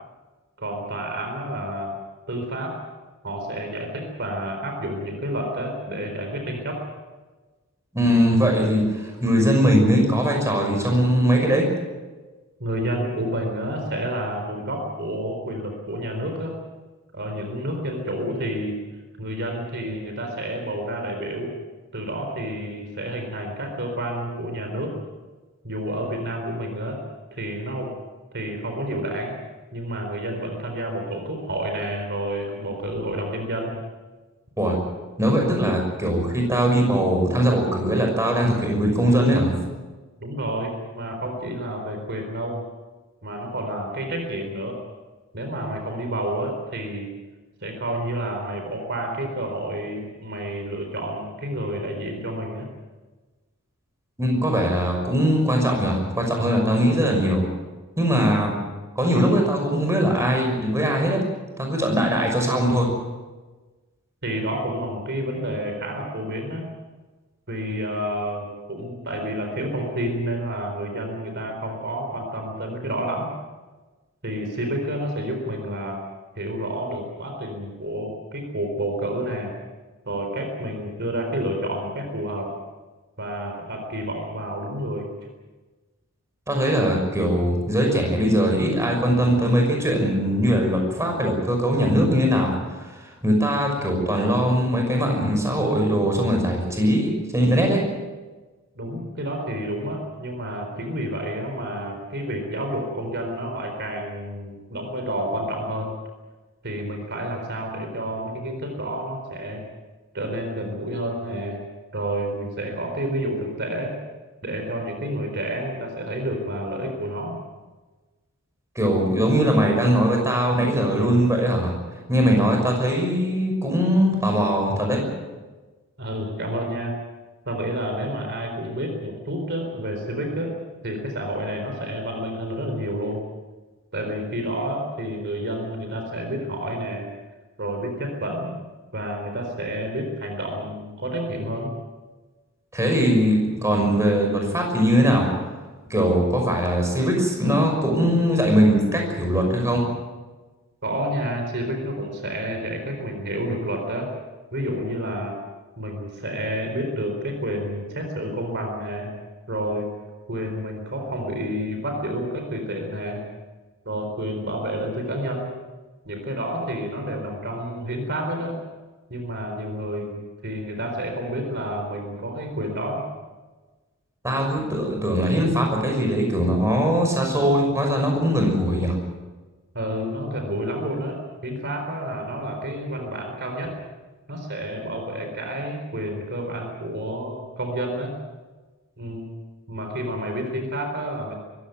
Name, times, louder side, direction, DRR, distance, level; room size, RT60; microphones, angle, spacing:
voice 1, 0.6-1.9 2.3-2.8 3.2-6.8 12.6-16.5 17.1-18.8 19.2-21.5 21.9-24.9 25.6-27.0 27.3-27.9 28.3-29.4 29.7-33.7 40.2-42.6 43.2-44.8 45.3-47.1 47.6-52.7 64.2-66.6 67.5-73.3 74.2-76.0 76.4-79.5 80.1-82.5 83.2-85.1 98.8-105.9 106.6-109.7 110.1-111.6 111.9-113.9 114.4-117.3 126.0-127.0 127.4-130.5 130.8-133.2 133.9-137.1 137.6-138.5 138.9-141.7 150.8-154.1 154.5-155.4 155.8-159.1 159.5-159.9 160.3-163.2 163.9-165.5 166.1-168.6 169.1-170.2 170.4-173.0 179.7-183.7 184.3-188.1 189.0-189.3 189.7-191.3, right 1 dB, 55° right, 4 dB, 4.2 m, -29 dB
voice 2, 7.9-11.6 34.6-34.8 35.2-39.6 54.2-57.4 58.0-58.5 59.0-61.2 61.6-62.9 86.5-97.8 118.8-121.7 122.1-125.1 142.7-145.3 145.9-149.8 174.2-178.9, equal, 15° right, 1 dB, 6.0 m, -21 dB
23.5 x 15.5 x 9.5 m, 1.3 s
head